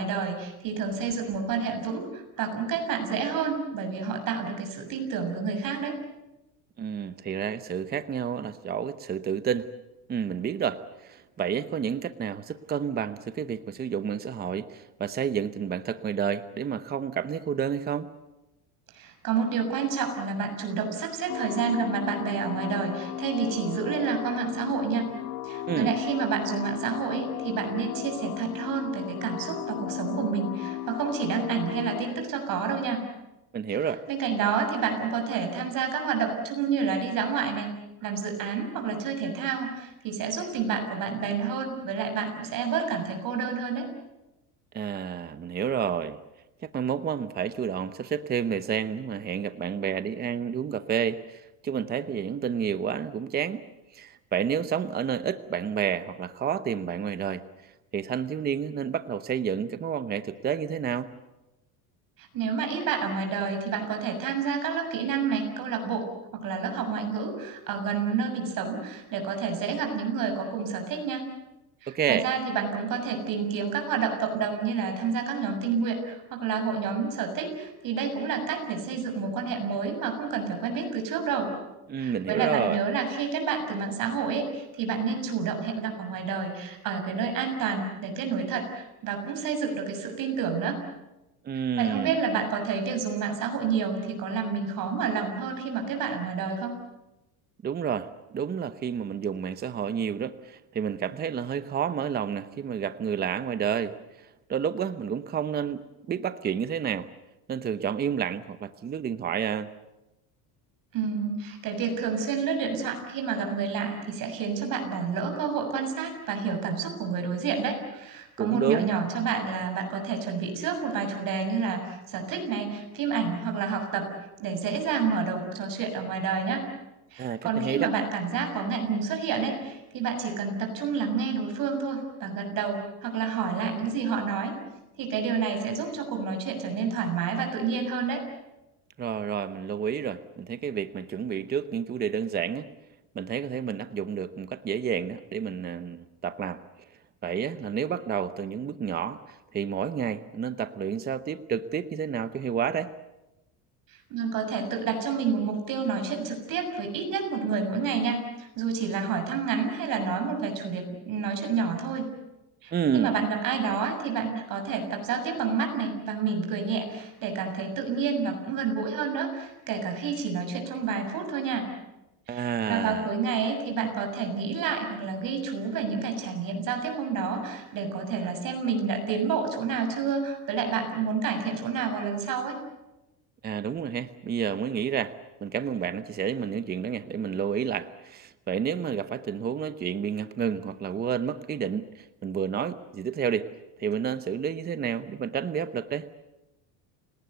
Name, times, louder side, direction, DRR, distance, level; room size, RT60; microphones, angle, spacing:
voice 1, 0.0-6.0 18.9-25.1 25.4-33.0 34.1-37.7 38.0-43.9 62.2-71.3 71.8-81.6 82.0-90.8 91.8-96.7 110.9-124.1 124.4-126.6 127.1-134.5 135.0-138.2 154.1-162.1 162.6-171.7 172.3-182.6, right 6 dB, 50° right, 5 dB, 6.9 m, -29 dB
voice 2, 6.8-9.7 10.1-18.1 25.7-26.0 33.5-34.0 44.7-46.2 46.6-53.6 53.9-57.4 57.9-61.1 71.9-72.3 81.9-82.8 91.4-92.1 97.6-107.1 107.5-109.7 118.4-119.0 127.2-127.9 139.0-142.7 143.1-146.6 147.2-152.9 162.7-163.1 172.3-173.1 183.4-185.2 185.4-193.5 193.8-196.1, right 8 dB, 25° right, 13 dB, 0.8 m, -30 dB
sound 1, 21.3-32.1, left 14 dB, 60° left, 1.7 m, -35 dB
29.5 x 18.5 x 8.1 m, 0.96 s
cardioid pair, 140°, 42 cm